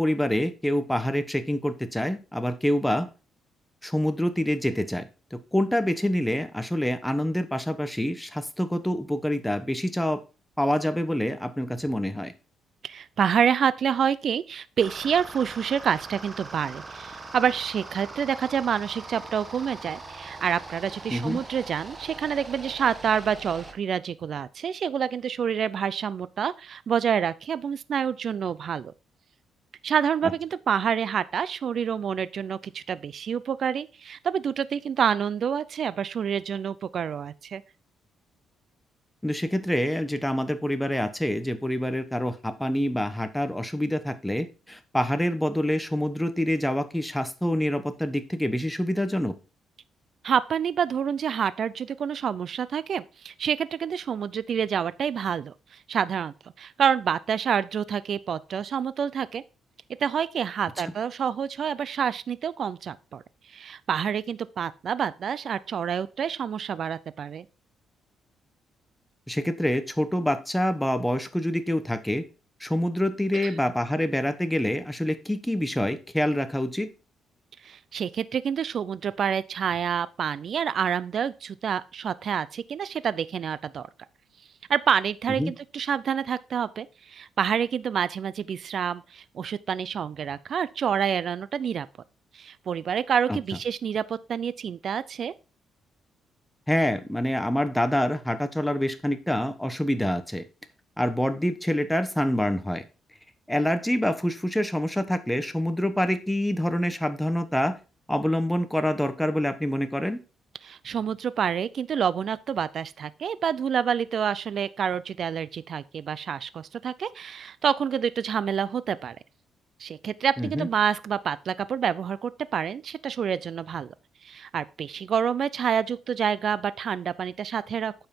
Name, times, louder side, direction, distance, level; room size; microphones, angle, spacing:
voice 1, 0.0-3.1 3.8-10.2 10.6-12.3 21.1-21.4 39.2-49.4 69.3-72.2 72.6-76.9 85.4-85.5 93.3-93.4 96.7-100.4 101.0-102.8 103.5-107.8 108.1-110.2 120.4-120.7, left 1 dB, 5° left, 1.1 m, -26 dB
voice 2, 12.8-28.9 29.8-37.6 50.2-59.4 60.0-67.5 73.3-73.5 77.6-83.9 84.7-91.9 92.3-95.3 110.6-119.2 119.8-123.9 124.2-127.9, right 7 dB, 55° right, 0.5 m, -28 dB
sound 1, 14.8-23.7, right 2 dB, 25° right, 1.5 m, -42 dB
8.9 x 5.6 x 4.4 m
cardioid pair, 90°, 0 cm